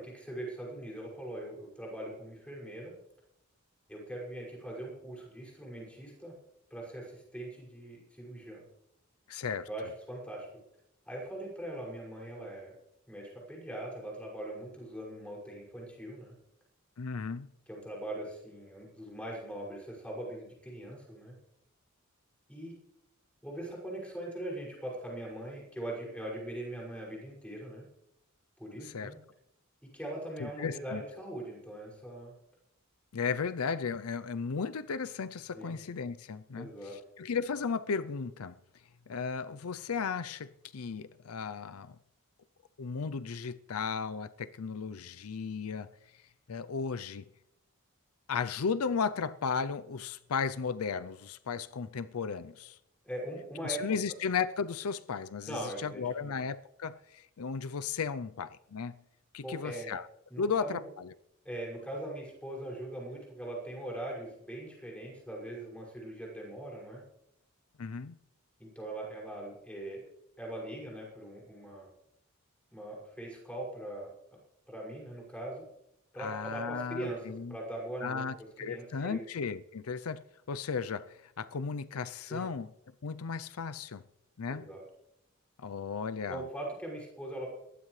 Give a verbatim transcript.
O que que você vê dos Estados Unidos? Ela falou, eu, eu trabalho como enfermeira, eu quero vir aqui fazer um curso de instrumentista para ser assistente de cirurgião. Eu acho Certo. isso fantástico. Aí eu falei para ela, minha mãe, ela é médica pediatra, ela trabalha há muitos anos numa U T I infantil, né? Uhum. Que é um trabalho, assim, um dos mais nobres, você salva a vida de crianças, né? E vou ver essa conexão entre a gente, o fato com a minha mãe, que eu, ad, eu admirei minha mãe a vida inteira, né? Por isso, né? Certo. E que ela também Que é uma mulher da área de interessante. saúde, então essa... É verdade, é é é muito interessante essa Sim, coincidência, né. exato. Eu queria fazer uma pergunta, hã, você acha que, ah, o mundo digital, a tecnologia, eh, hoje, ajudam ou atrapalham os pais modernos, os pais contemporâneos? É, um, Que uma isso não época... existia na época dos seus pais, mas Não, existe é, agora na é, época onde você é um pai, né. O que que bom, você acha? é, no Ajuda ou caso, atrapalha? é, no caso da minha esposa ajuda muito, porque ela tem horários bem diferentes, às vezes uma cirurgia demora, né? Uhum. Então ela, ela, é, ela liga, né, por um, uma, uma face call para mim, né, no caso, para falar com as Ah, crianças, entendi. para dar boa noite Ah, que para as crianças. interessante, E, interessante. Ou seja, a sim, comunicação é muito mais fácil, né. exato. Bom, o Olha, fato é que a minha esposa, ela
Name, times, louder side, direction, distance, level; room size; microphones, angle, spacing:
voice 1, 0.0-2.9 3.9-6.3 6.7-8.6 9.7-10.5 11.1-12.7 13.1-16.3 17.7-21.4 22.5-22.7 23.4-27.9 28.6-29.2 29.9-32.3 35.5-35.8 36.5-37.0 53.0-53.8 55.5-56.4 59.4-60.0 60.3-60.8 61.4-67.0 68.6-70.0 70.4-71.9 72.7-74.1 74.7-75.6 76.1-78.2 78.6-79.2 82.3-82.5 84.5-84.8 86.3-87.5, right 1 dB, 5° left, 6.1 m, -41 dB
voice 2, 9.3-9.7 17.0-17.5 28.8-29.1 30.4-31.0 33.1-38.5 39.1-42.0 42.8-45.9 46.5-47.2 48.3-52.8 53.6-59.0 59.3-60.1 60.4-61.1 67.8-68.2 76.2-77.6 78.0-82.7 83.0-84.0 84.4-84.7 85.6-86.5, left 5 dB, 90° left, 0.6 m, -35 dB
21.0 x 15.5 x 3.3 m
head